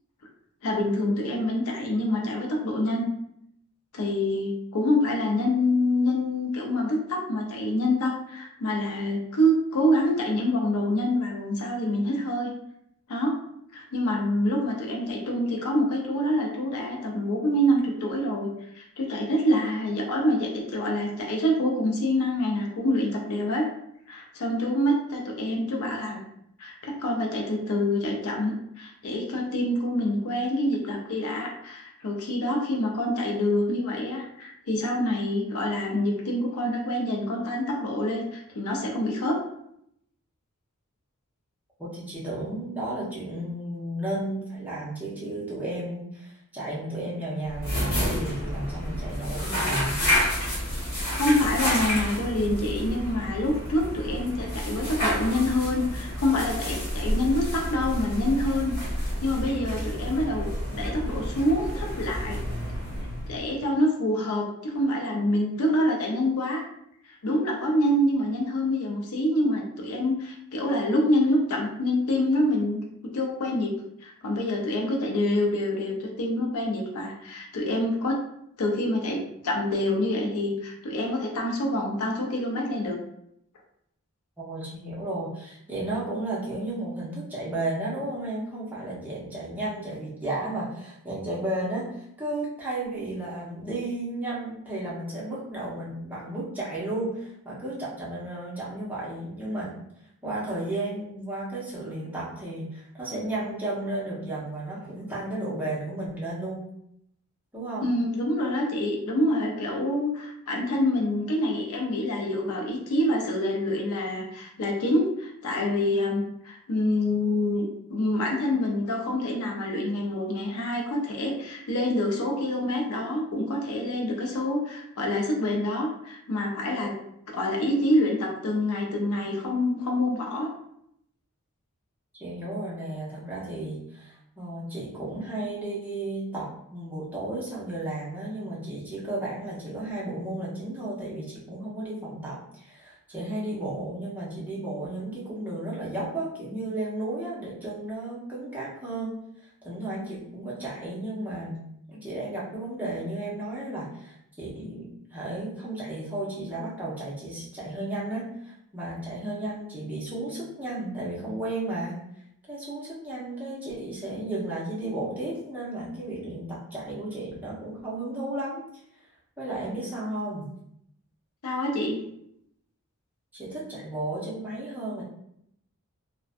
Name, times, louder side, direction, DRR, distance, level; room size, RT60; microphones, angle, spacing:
voice 1, 0.6-3.1 3.9-12.5 13.1-13.3 13.7-18.5 18.7-23.6 24.1-26.2 26.6-39.3 51.1-62.4 63.3-66.6 67.2-72.8 73.1-73.7 74.0-78.1 78.6-83.0 107.8-126.9 127.3-130.5 171.4-172.0, left 1 dB, 75° left, 0 dB, 0.5 m, -26 dB
voice 2, 41.8-50.0 84.4-99.8 100.2-106.6 107.5-107.9 132.2-162.0 162.5-168.7 169.4-170.5 173.3-175.0, right 1 dB, 10° right, -7 dB, 0.6 m, -33 dB
sound 1, 47.4-63.6, equal, 50° left, 1.3 m, -30 dB
2.4 x 2.1 x 2.4 m, 0.75 s
head